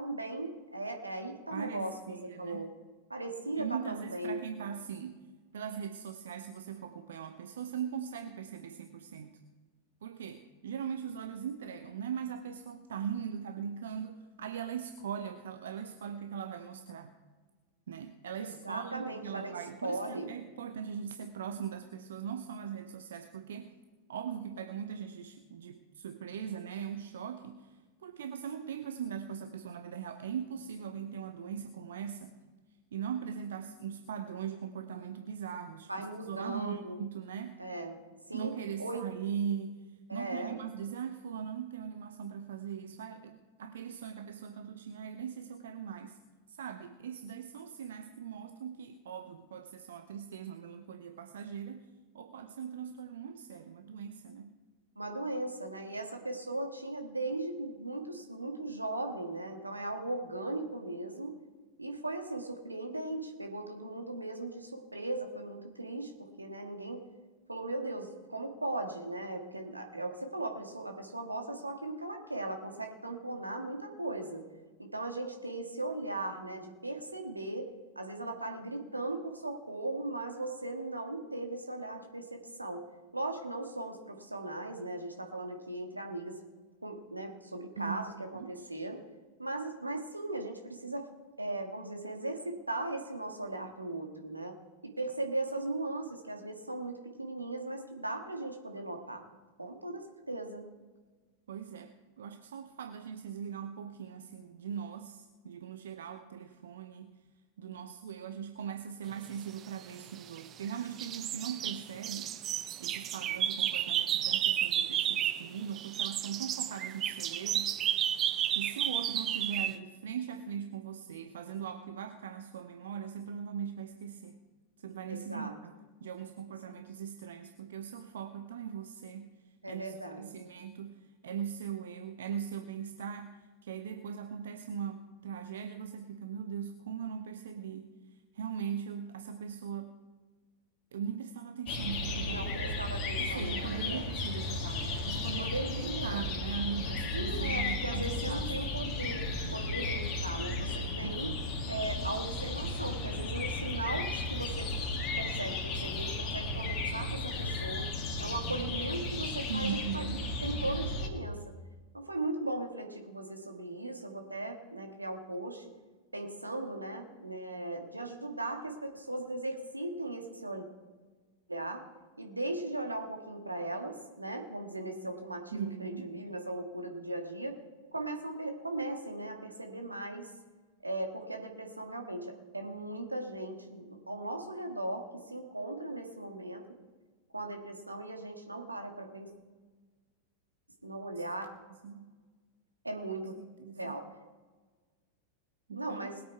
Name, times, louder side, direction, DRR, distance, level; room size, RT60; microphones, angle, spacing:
voice 1, 0.0-2.7 3.1-4.4 18.4-19.6 19.8-20.3 35.9-37.0 37.6-38.0 38.3-38.5 38.8-39.0 40.1-40.6 55.0-61.3 61.8-67.0 67.5-74.4 74.8-77.7 78.0-82.8 83.1-86.4 86.8-89.0 89.4-91.1 91.4-94.6 94.8-99.2 99.6-100.6 125.1-125.5 129.6-130.4 142.1-144.1 145.4-146.2 147.1-149.3 149.5-151.4 151.7-154.7 155.1-157.9 158.2-160.1 160.4-161.5 161.9-165.7 166.1-170.7 171.5-171.8 172.2-177.6 177.9-180.2 180.8-186.6 187.3-189.3 190.8-191.5 192.8-193.4 193.7-194.1 195.7-196.2, right 2 dB, 85° right, 3 dB, 1.7 m, -38 dB
voice 2, 1.5-2.7 3.5-5.2 5.5-9.4 10.0-17.1 17.9-23.7 24.1-32.3 32.9-37.6 38.3-46.2 46.5-54.5 87.8-88.6 101.5-107.1 107.6-112.4 112.8-117.8 118.5-124.4 124.8-125.7 126.0-129.3 129.7-139.9 140.9-142.9 143.2-148.7 151.0-151.2 159.5-160.3 175.5-176.2 191.2-191.3 191.8-192.1 193.4-193.9 195.7-196.1, right 8 dB, 65° right, 7 dB, 0.8 m, -40 dB
sound 1, 109.8-110.7 111.0-115.5 115.7-119.8, right 10 dB, 30° right, 0.6 m, -32 dB
sound 2, 141.7-161.1, left 2 dB, 35° left, 1.9 m, -34 dB
20.5 x 8.4 x 4.7 m, 1.4 s
figure-of-eight pair, 90°, 0 cm